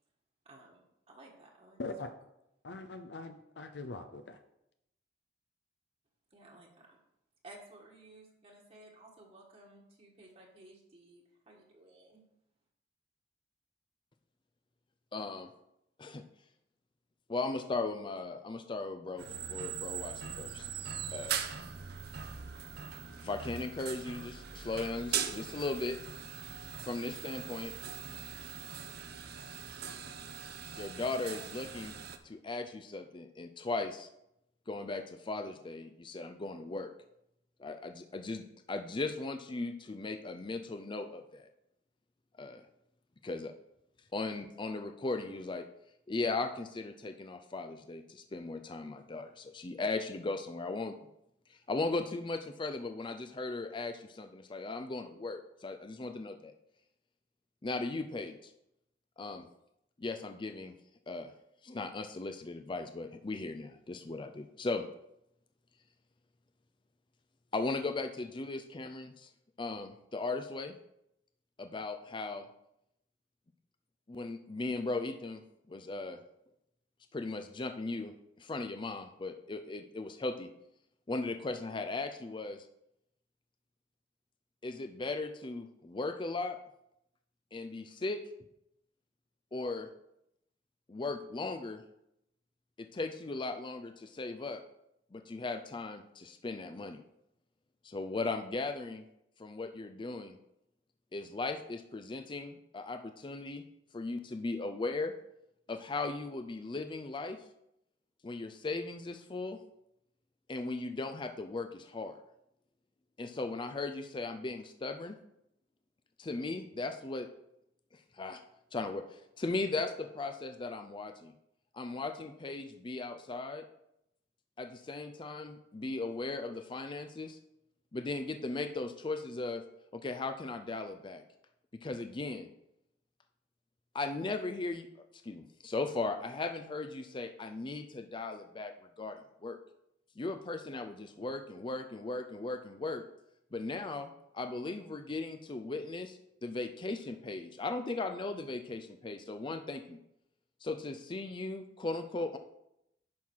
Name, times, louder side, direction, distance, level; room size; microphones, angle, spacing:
voice 1, 0.4-1.8 6.3-7.0 7.4-12.2, right 1 dB, 35° right, 1.5 m, -56 dB
voice 2, 1.8-2.1 2.6-4.4, left 3 dB, 70° left, 0.6 m, -42 dB
voice 3, 15.1-15.5 16.0-16.2 17.3-20.7 21.1-21.4 23.2-26.0 26.8-27.7 30.8-32.0 32.2-34.1 34.7-36.9 37.6-41.5 42.4-42.6 43.2-43.5 44.1-45.7 46.1-51.0 51.5-56.5 57.6-58.5 59.2-59.5 60.0-60.7 61.1-61.3 61.6-64.9 67.5-69.3 69.6-70.8 71.6-72.5 74.1-75.4 75.7-76.2 77.1-80.5 81.1-82.7 84.6-86.6 87.5-88.2 89.5-89.9 90.9-91.8 92.8-94.6 95.1-97.0 97.8-99.0 99.4-100.4 101.1-103.6 103.9-105.1 105.7-107.4 108.2-109.6 110.5-112.2 113.2-115.2 116.2-117.3 117.9-118.4 118.7-121.3 121.7-123.7 124.6-127.4 127.9-129.6 129.9-131.2 131.8-132.5 133.9-134.9 135.2-139.6 140.2-143.0 143.5-150.0 150.6-152.4, left 3 dB, 25° left, 0.5 m, -37 dB
sound 1, 19.2-32.2, right 8 dB, 60° right, 0.8 m, -41 dB
10.5 x 5.6 x 4.6 m
head